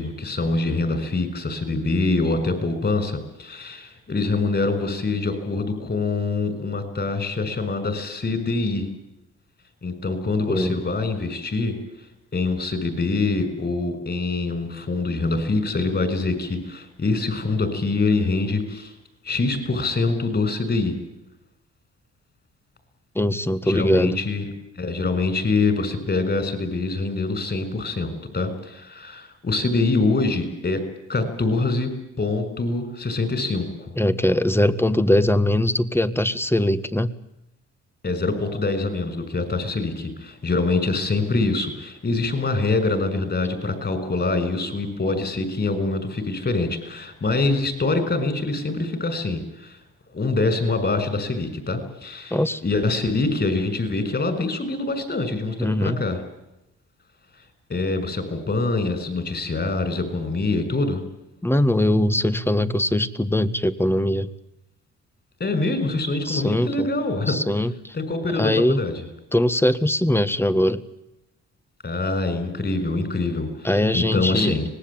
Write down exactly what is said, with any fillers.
que são os de renda fixa, C D B ou até poupança, eles remuneram você de acordo com uma taxa chamada C D I. Então, quando você vai investir em um C D B ou em um fundo de renda fixa, ele vai dizer que esse fundo aqui ele rende X por cento do C D I. Sim, sim, tô ligado. Geralmente, é, geralmente você pega C D Bs rendendo cem por cento, tá? O C D I hoje é quatorze vírgula sessenta e cinco. É, que é zero vírgula dez a menos do que a taxa Selic, né? É zero vírgula dez a menos do que a taxa Selic. Geralmente é sempre isso. Existe uma regra, na verdade, para calcular isso e pode ser que em algum momento fique diferente. Mas, historicamente, ele sempre fica assim. Um décimo abaixo da Selic, tá? Nossa. E a Selic, a gente vê que ela vem subindo bastante de uns tempos para Uhum. cá. É, você acompanha os noticiários, economia e tudo? Mano, eu, se eu te falar que eu sou estudante de economia, É mesmo? Você é estudante de economia? sim, Que pô, legal! sim. Tem qual período da Aí, faculdade? tô no sétimo semestre agora. Ah, incrível, incrível. Aí a Então, gente, assim,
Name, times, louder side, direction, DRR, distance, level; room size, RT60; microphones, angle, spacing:
voice 1, 0.0-8.9 9.8-11.8 12.3-18.9 19.2-20.9 23.6-24.5 24.7-31.9 32.2-33.9 38.0-49.8 50.1-56.2 57.7-61.0 65.4-67.4 67.9-69.0 71.8-74.6, left 3 dB, 35° left, 10 dB, 6.8 m, -24 dB
voice 2, 10.5-10.8 23.1-24.2 34.0-37.1 52.3-52.6 55.6-56.0 61.4-64.3 66.2-66.9 67.3-67.9 68.3-68.8 69.3-70.8 73.6-74.6, left 1 dB, 10° left, 13 dB, 1.6 m, -21 dB
25.5 x 19.5 x 9.0 m, 0.88 s
cardioid pair, 90°, 30 cm